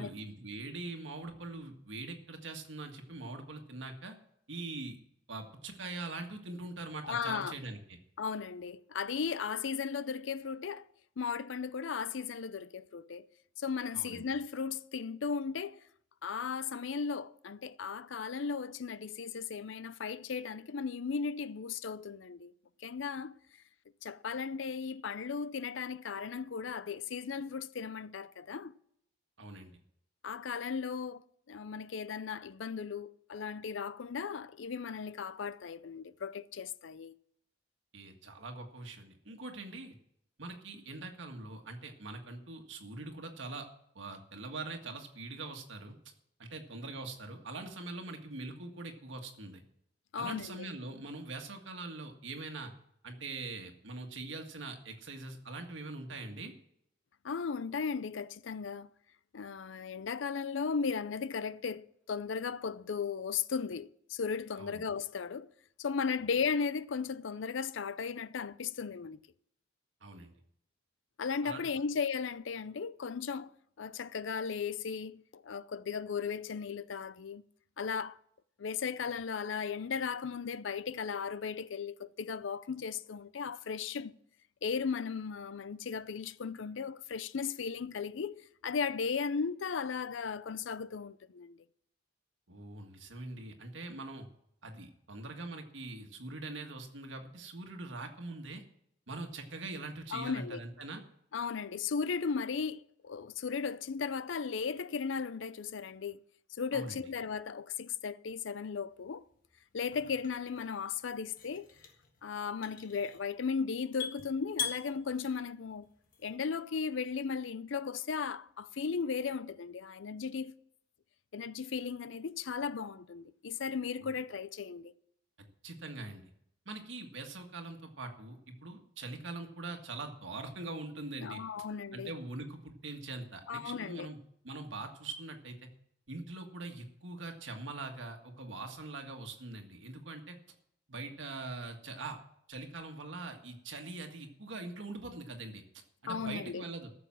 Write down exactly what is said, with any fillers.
ఈ వేడి మామిడి పళ్ళు వేడెక్కడ చేస్తుందో అని చెప్పి మామిడి పళ్ళు తిన్నాక, ఈ ప పుచ్చకాయ అలాంటివి తింటూ ఉంటారన్నమాట ఆ! చలవ చేయడానికి. అవునండి. అది ఆ సీజన్‌లో దొరికే ఫ్రూటే. మామిడి పండు కూడా ఆ సీజన్‌లో దొరికే ఫ్రూటే. సో, మనం అవునండి. సీజనల్ ఫ్రూట్స్ తింటూ ఉంటే, ఆ సమయంలో అంటే ఆ కాలంలో వచ్చిన డిసీజెస్ ఏమైనా ఫైట్ చేయడానికి మన ఇమ్యూనిటీ బూస్ట్ అవుతుందండి. ముఖ్యంగా చెప్పాలంటే ఈ పండ్లు తినటానికి కారణం కూడా అదే. సీజనల్ ఫ్రూట్స్ తినమంటారు కదా! అవునండి. ఆ కాలంలో ఆహ్, మనకేదన్నా ఇబ్బందులు అలాంటివి రాకుండా ఇవి మనల్ని కాపాడతాయివండి. ప్రొటెక్ట్ చేస్తాయి. ఏ చాలా గొప్ప విషయం అండి. ఇంకోటండి మనకి ఎండాకాలంలో అంటే మనకంటూ సూర్యుడు కూడా చాలా ఆహ్, తెల్లవారినే చాలా స్పీడ్‌గా వస్తారు. అంటే తొందరగా వస్తారు. అలాంటి సమయంలో మనకి మెలుకువ కూడా ఎక్కువగా వస్తుంది. అలాంటి అవునండి. సమయాల్లో మనం వేసవి కాలాల్లో ఏమైనా అంటే మనం చేయాల్సిన ఎక్సర్‌సైజెస్ అలాంటివేమైనా ఉంటాయండి? ఆ! ఉంటాయండి ఖచ్చితంగా. ఆహ్, ఎండాకాలంలో మీరన్నది కరెక్టే. తొందరగా పొద్దు వస్తుంది. సూర్యుడు అవును. తొందరగా వస్తాడు. సో, మన డే అనేది కొంచెం తొందరగా స్టార్ట్ అయినట్టు అనిపిస్తుంది మనకి. అవునండి. అలాంటప్పుడు అలాంటి స ఏం చేయాలంటే అండి, కొంచెం ఆహ్, చక్కగా లేసి ఆహ్, కొద్దిగా గోరువెచ్చని నీళ్లు తాగి, అలా వేసవి కాలంలో అలా ఎండ రాకముందే బయటికలా ఆరు బయటకెళ్ళి కొద్దిగా వాకింగ్ చేస్తూ ఉంటే, ఆ ఫ్రెష్ ఎయిర్ మనం ఆ, మంచిగా పీల్చుకుంటుంటే ఒక ఫ్రెష్‌నెస్ ఫీలింగ్ కలిగి, అది ఆ డే అంతా అలాగా కొనసాగుతూ ఉంటుందండి. ఓహ్! నిజమండి. అంటే మనం అది తొందరగా మనకి సూర్యుడనేది వస్తుంది కాబట్టి సూర్యుడు రాకముందే మనం చక్కగా ఇలాంటివి అవునండి. చేయాలంటారు అంతేనా? అవునండి. సూర్యుడు మరీ ఓహ్, సూర్యుడొచ్చిన తర్వాత ఆ లేత కిరణాలుంటాయి చూసారండి? సూర్యుడొచ్చిన అవునండి. తర్వాత ఒక ఆరున్నర, ఏడు లోపు లేత కిరణాల్ని మనం ఆస్వాదిస్తే ఆహ్, మనకి వె వైటమిన్ డి దొరుకుతుంది. అలాగే కొంచెం మనము ఎండలోకి వెళ్లి మళ్ళీ ఇంట్లోకొస్తే ఆహ్, ఆ ఫీలింగ్ వేరే ఉంటదండి. ఆ ఎనర్జిటీ ఎనర్జీ ఫీలింగ్ అనేది చాలా బావుంటుంది. ఈసారి మీరు ఓహ్! కూడా ట్రై చేయండి. ఖచ్చితంగా అండి. మనకి వేసవికాలంతో పాటు ఇప్పుడు చలికాలం కూడా చాలా దారుణంగా ఆ! ఉంటుందండి. అవునండి. అంటే వణుకు పుట్టించేంత. నెక్స్టు అవునండి. మనం, మనం బా చూసుకున్నట్టయితే ఇంటిలో కూడా ఎక్కువగా చెమ్మలాగా, ఒక వాసనలాగా వస్తుందండి. ఎందుకు అంటే బయట చ ఆ! చలికాలం వల్ల ఈ చలి అది ఎక్కువగా ఇంట్లో ఉండిపోతుంది కదండీ! అంటే బయటికి అవునండి. వెళ్ళదు.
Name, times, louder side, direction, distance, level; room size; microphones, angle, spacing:
voice 1, 0.0-4.1 4.5-5.0 5.3-8.0 13.9-14.3 29.4-29.8 37.9-40.0 40.4-43.7 43.9-45.9 46.4-49.6 50.2-52.7 53.0-56.5 64.6-64.8 70.0-70.3 71.4-71.7 92.5-94.3 94.6-98.6 99.1-101.0 106.7-107.0 124.0-124.2 125.4-126.3 126.6-131.4 131.9-134.2 134.4-135.7 136.1-140.4 140.9-142.2 142.5-145.6 146.0-146.9, right 3 dB, 80° right, 1.8 m, -43 dB
voice 2, 7.0-7.5 8.2-10.9 11.2-13.3 13.6-15.8 16.2-22.5 22.8-23.3 24.0-28.7 30.2-37.1 50.1-50.7 57.2-58.9 59.3-65.5 65.8-69.2 71.2-73.5 73.8-77.4 77.8-78.2 78.6-84.2 84.6-91.6 100.1-100.6 101.3-106.2 106.5-109.2 109.7-111.7 112.2-115.9 116.2-120.5 121.3-124.9 131.2-132.1 133.5-134.1 146.1-146.7, left 6 dB, 85° left, 0.5 m, -36 dB
Ceramic jug bowl and bottle clank, 109.0-116.5, left 7 dB, 45° left, 1.6 m, -44 dB
13.5 x 7.1 x 7.4 m
head